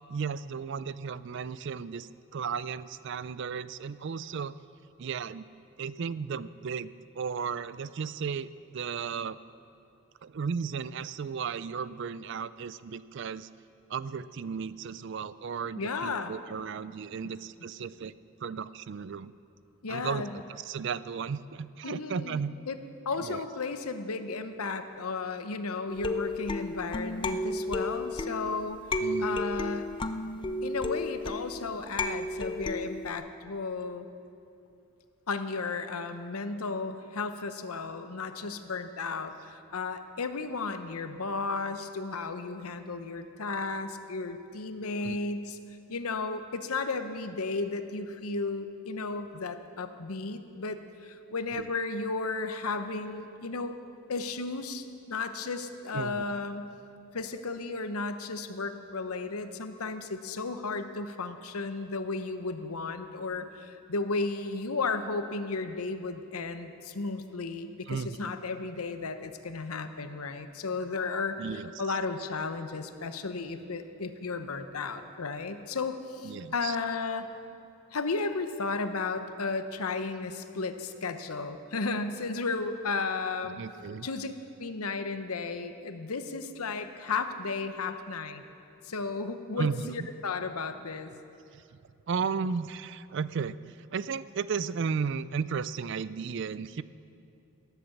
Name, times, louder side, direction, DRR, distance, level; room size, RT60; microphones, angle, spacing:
voice 1, 0.1-4.5 5.0-5.4 5.8-9.4 10.2-13.5 13.9-18.1 18.4-19.3 19.9-22.5 23.2-23.4 29.0-29.4 45.0-45.2 51.5-51.6 55.9-56.2 67.9-68.3 71.4-71.7 76.2-76.8 83.6-84.1 89.6-90.1 91.5-91.6 92.1-93.6 93.9-96.8, right 6 dB, 55° right, 16 dB, 0.4 m, -34 dB
voice 2, 15.8-16.3 17.2-17.4 19.8-20.4 21.8-22.8 23.0-28.8 29.2-29.9 30.6-34.1 35.3-45.6 45.9-53.8 54.1-56.7 57.1-77.3 77.9-83.6 84.0-84.3 84.6-88.4 88.8-91.1, left 4 dB, 80° left, 9 dB, 0.9 m, -34 dB
sound 1, 25.9-33.1, left 2 dB, 20° left, 0.4 m, -33 dB
18.5 x 8.1 x 7.3 m, 2.6 s
head